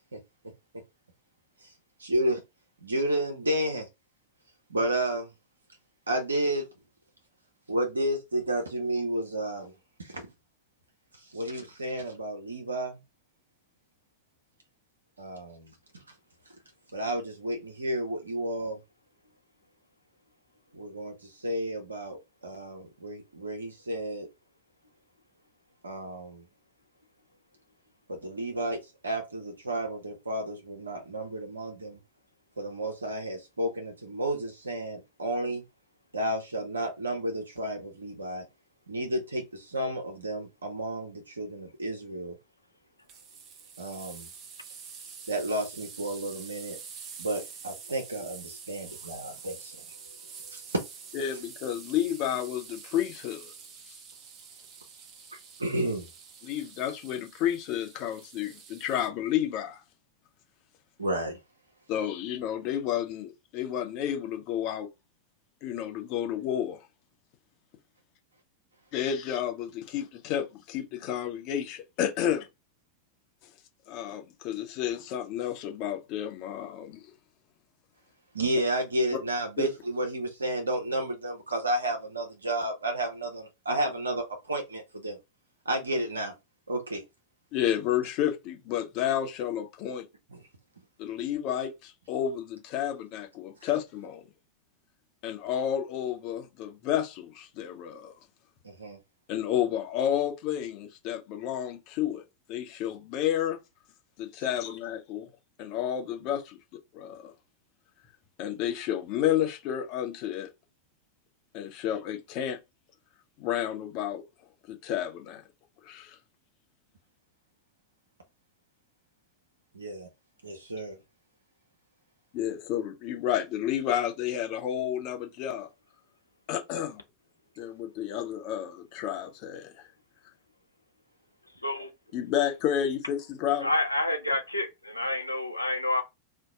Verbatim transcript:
Judah, Judah and Dan. But um, I did, what did stick out to me was um, what he was saying about Levi. Um, but I was just waiting to hear what you all were going to say about uh, where, where he said, um, but the Levites after the tribe of their fathers were not numbered among them, for the Most High had spoken unto Moses, saying, only thou shalt not number the tribe of Levi, neither take the sum of them among the children of Israel. Um, that lost me for a little minute, but I think I understand it now. I think so. Yeah, because Levi was the priesthood. That's where the priesthood comes through, the tribe of Levi. Right. So, you know, they wasn't they wasn't able to go out, you know, to go to war. Their job was to keep the temple, keep the congregation. um, because it says something else about them. Um, yeah, I get it now. Basically, what he was saying, don't number them because I have another job. I have another. I have another appointment for them. I get it now. Okay. Yeah, verse fifty. But thou shalt appoint the Levites over the tabernacle of testimony, and all over the vessels thereof, mm-hmm. and over all things that belong to it. They shall bear the tabernacle and all the vessels thereof, and they shall minister unto it, and shall encamp round about the tabernacle. Yeah, yes, sir. Yeah, so you're right. The Levites, they had a whole nother job than what the other uh, tribes had. So you back, Craig? You fixed the problem? I, I had got kicked, and I ain't know. I ain't know. I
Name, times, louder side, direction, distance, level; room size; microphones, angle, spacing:
voice 1, 2.0-2.4 2.8-3.9 4.7-5.3 6.1-6.6 7.7-9.7 10.0-10.3 11.3-13.0 15.2-15.7 16.9-18.8 20.7-24.3 25.8-26.4 28.1-32.0 32.6-35.6 36.1-38.4 38.9-42.4 43.8-44.3 45.3-46.8 47.2-49.8 50.5-50.6 55.6-56.1 61.0-61.4 78.3-85.2 85.7-86.3 86.7-87.0 98.6-99.0 119.7-120.1 120.4-121.0, right 1 dB, 75° right, 0.7 m, -31 dB
sound 1, 43.1-59.1, right 6 dB, 30° right, 0.6 m, -47 dB
voice 2, 51.1-53.5 56.4-59.8 61.9-64.9 65.6-66.8 68.9-72.5 73.9-77.1 79.1-79.2 79.6-79.7 87.5-90.1 91.0-94.2 95.2-98.1 99.3-103.6 104.2-105.3 105.6-106.6 106.9-107.3 108.4-110.5 111.5-112.6 113.4-114.2 114.7-115.4 115.8-116.2 122.3-125.7 126.5-127.0 127.6-129.8 132.1-133.7, left 10 dB, 40° left, 0.8 m, -31 dB
voice 3, 133.6-136.0, left 1 dB, 85° left, 0.5 m, -28 dB
2.7 x 2.2 x 3.6 m
figure-of-eight pair, 90°, 0 cm